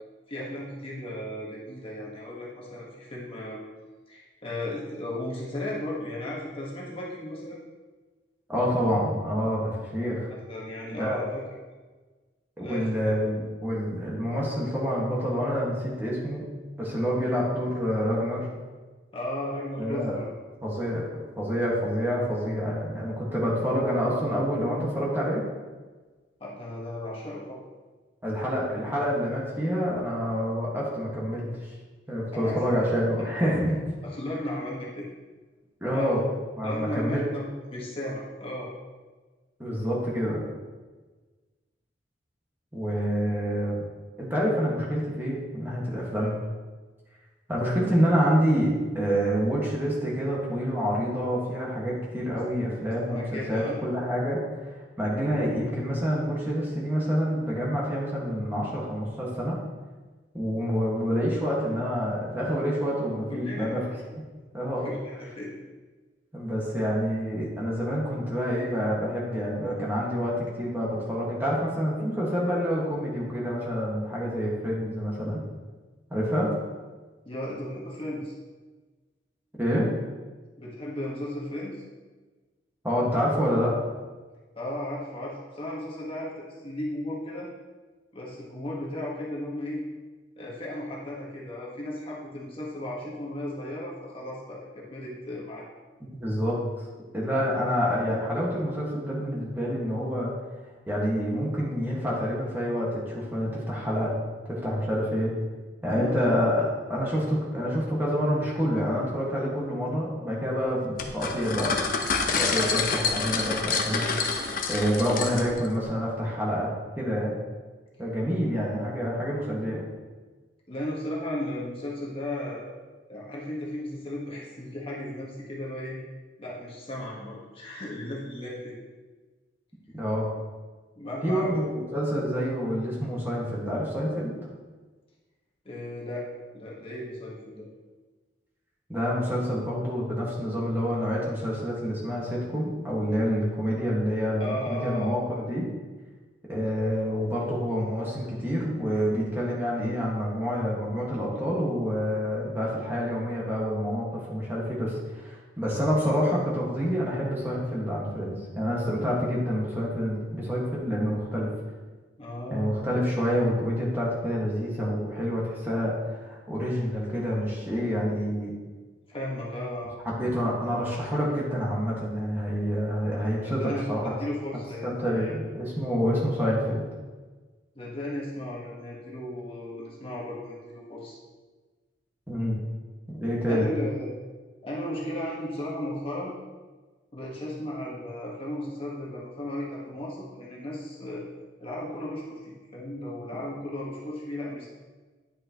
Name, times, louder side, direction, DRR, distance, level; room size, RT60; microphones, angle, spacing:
voice 1, 0.3-3.6 4.1-7.6 10.5-11.4 12.6-13.0 19.1-20.3 26.4-27.6 32.3-32.8 33.3-33.5 34.0-35.1 35.9-36.1 36.6-38.7 46.2-46.3 53.1-53.8 63.3-63.9 64.7-65.5 77.2-78.3 80.6-81.8 84.5-87.5 88.1-89.9 90.4-95.7 105.9-106.4 112.5-112.9 114.0-114.6 120.7-122.7 123.1-126.0 126.4-128.8 131.0-131.6 135.6-136.3 136.5-137.7 144.4-145.4 162.2-162.8 169.1-170.0 173.4-175.3 177.7-181.2 183.5-184.1 184.6-186.3 187.1-191.2 191.6-194.7, left 1 dB, 30° left, -4 dB, 1.4 m, -35 dB
voice 2, 8.5-10.3 10.9-11.2 12.6-16.4 16.8-18.5 19.8-20.2 20.6-21.1 21.4-25.4 28.2-31.7 32.1-33.8 35.8-36.2 36.6-37.2 39.6-40.4 42.7-43.9 44.2-46.4 47.5-54.7 55.0-59.6 60.3-63.8 64.5-64.9 66.3-75.4 76.1-76.5 79.6-79.9 82.8-83.8 96.1-96.6 97.1-100.3 100.9-104.2 104.5-105.3 105.8-111.7 112.4-114.1 114.7-117.4 118.0-119.9 129.9-130.3 131.2-134.3 138.9-145.7 146.5-161.5 162.5-168.5 170.1-174.1 174.8-176.9 182.3-182.6 183.1-183.7, equal, 10° right, -5 dB, 1.6 m, -27 dB
sound 1, 111.0-115.7, left 4 dB, 50° left, 0.8 m, -27 dB
10.0 x 6.4 x 3.0 m, 1.3 s
head